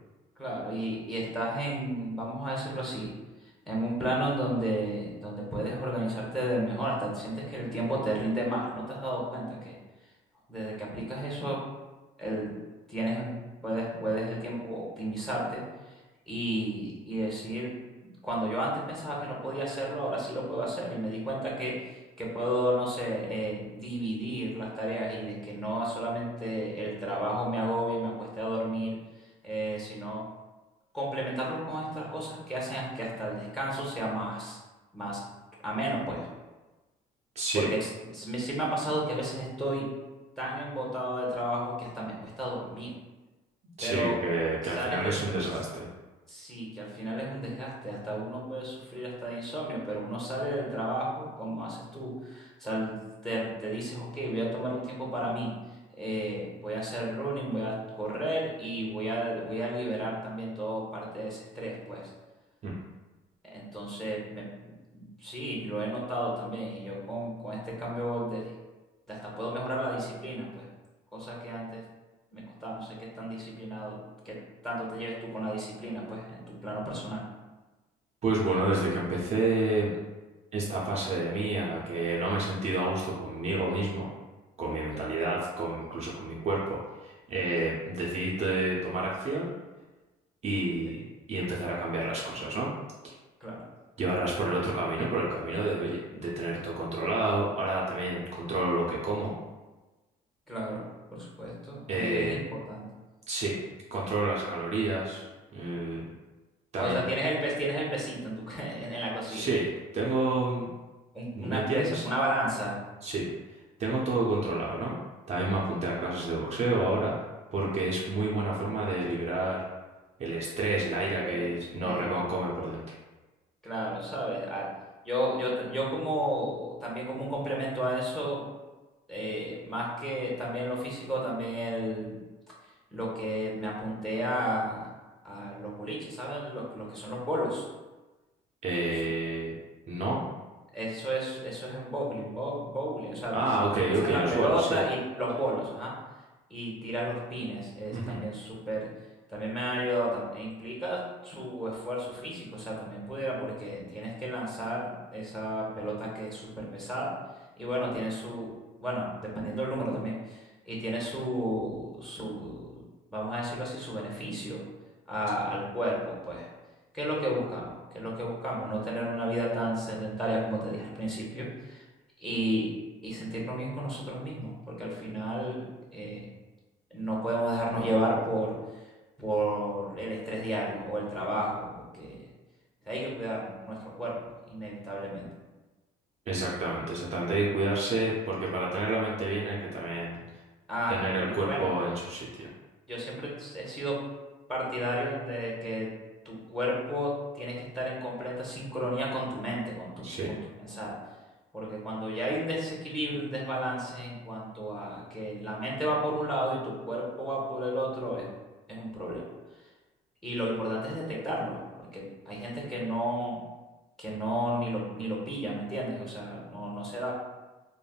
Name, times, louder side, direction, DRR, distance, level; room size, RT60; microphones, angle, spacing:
voice 1, 0.4-3.1 3.7-9.8 10.5-11.6 12.2-12.5 12.9-13.4 13.6-15.9 16.3-17.7 18.2-28.9 29.4-30.2 30.9-34.6 34.9-35.2 35.6-36.3 37.5-39.8 40.4-42.9 43.8-44.2 44.6-45.2 46.3-53.0 53.2-55.5 56.0-62.1 63.5-64.5 64.9-68.5 69.1-70.7 71.1-71.8 72.3-74.0 74.2-74.4 74.6-77.2 93.4-93.6 100.5-100.8 101.1-102.8 106.8-109.5 111.1-112.7 121.2-121.5 121.8-122.2 123.6-124.7 125.0-128.4 129.1-132.2 132.9-134.9 135.2-137.7 138.9-139.0 140.7-145.9 146.5-148.9 149.3-157.1 157.6-158.5 158.8-162.8 163.1-164.6 165.1-166.5 166.9-171.8 172.2-172.7 173.0-175.7 175.9-176.3 176.9-178.8 179.2-182.2 182.9-184.1 184.5-185.3 190.7-191.7 192.9-194.0 194.5-195.9 196.2-200.9 201.5-208.3 208.7-209.2 210.2-213.4 214.0-217.2, right 1 dB, ahead, -5 dB, 0.9 m, -33 dB
voice 2, 37.4-37.7 43.8-45.9 62.6-62.7 78.2-79.9 80.5-84.1 84.6-89.5 90.4-91.0 91.3-92.7 93.0-93.1 94.0-99.4 101.9-102.4 103.3-103.6 103.9-106.0 106.7-107.0 109.3-109.7 109.9-110.7 111.3-112.0 113.0-113.3 113.8-115.0 115.3-117.1 117.5-119.6 120.2-122.8 138.6-139.5 139.9-140.3 143.3-144.8 147.9-148.2 186.3-190.2 190.9-192.5 200.0-200.3, right 2 dB, 40° right, -4 dB, 0.5 m, -30 dB
3.2 x 2.1 x 2.3 m, 1.1 s
cardioid pair, 110°, 17 cm